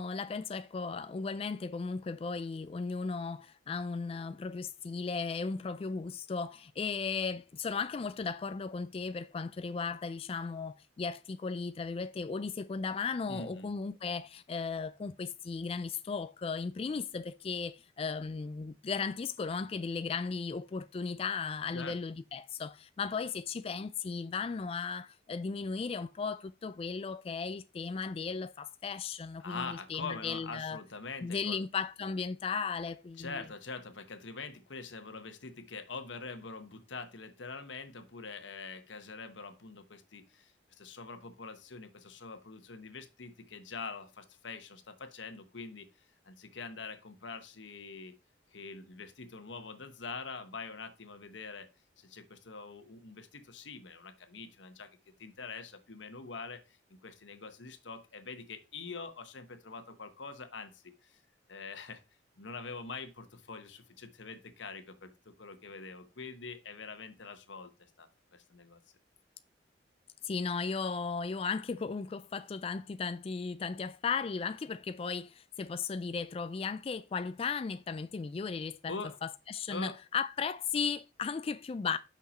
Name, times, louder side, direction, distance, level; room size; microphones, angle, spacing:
voice 1, 0.0-30.8 31.2-33.4 70.2-78.9 79.2-82.0, left 5 dB, 30° left, 0.3 m, -36 dB
voice 2, 13.3-13.7 21.7-22.0 29.4-31.6 33.2-45.9 46.2-48.2 48.5-51.7 52.0-54.9 55.2-56.6 56.9-61.2 61.5-62.0 62.4-67.7 68.0-68.8 78.9-79.2 79.7-80.0, left 4 dB, 90° left, 1.2 m, -44 dB
5.9 x 5.8 x 5.4 m
head